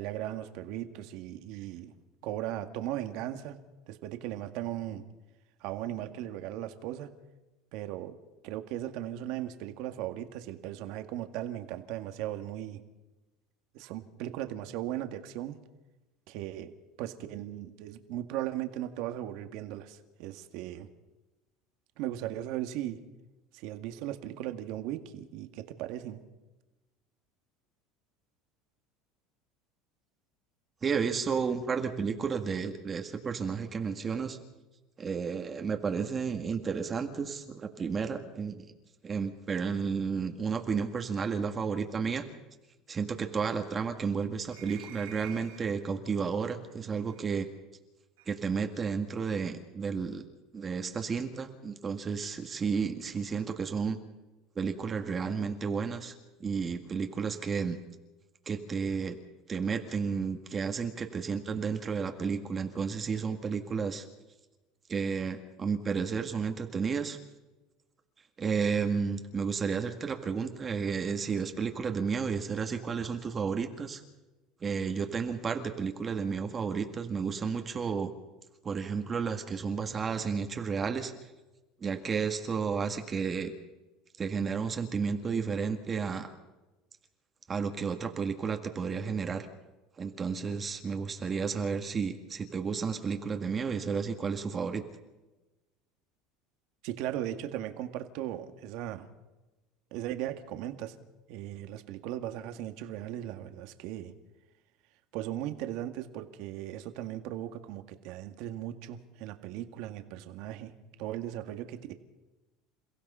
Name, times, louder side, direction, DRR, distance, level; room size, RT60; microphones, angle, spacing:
voice 1, 0.0-1.9 2.2-3.6 3.9-5.0 5.6-7.1 7.7-8.1 8.4-12.8 13.7-15.6 16.3-16.7 17.0-20.9 22.0-23.0 23.5-26.2 96.8-99.1 99.9-101.0 101.3-104.1 105.1-110.7 111.0-111.9, right 12 dB, 65° right, 8 dB, 1.9 m, -37 dB
voice 2, 30.8-34.4 35.0-38.7 39.0-42.3 42.9-47.5 48.3-50.2 50.5-54.0 54.6-56.1 56.4-57.8 58.5-59.2 59.5-64.1 64.9-67.2 68.4-74.0 74.6-78.1 78.6-81.1 81.8-83.5 84.2-86.3 87.5-89.5 90.0-94.8, right 5 dB, 25° right, 6 dB, 1.8 m, -32 dB
Spinning a Bottle, 44.5-45.8 47.1-47.2 48.2-48.3, right 11 dB, 90° right, 5.2 m, -49 dB
29.5 x 16.0 x 5.6 m, 1.1 s
supercardioid pair, 125°, 0 cm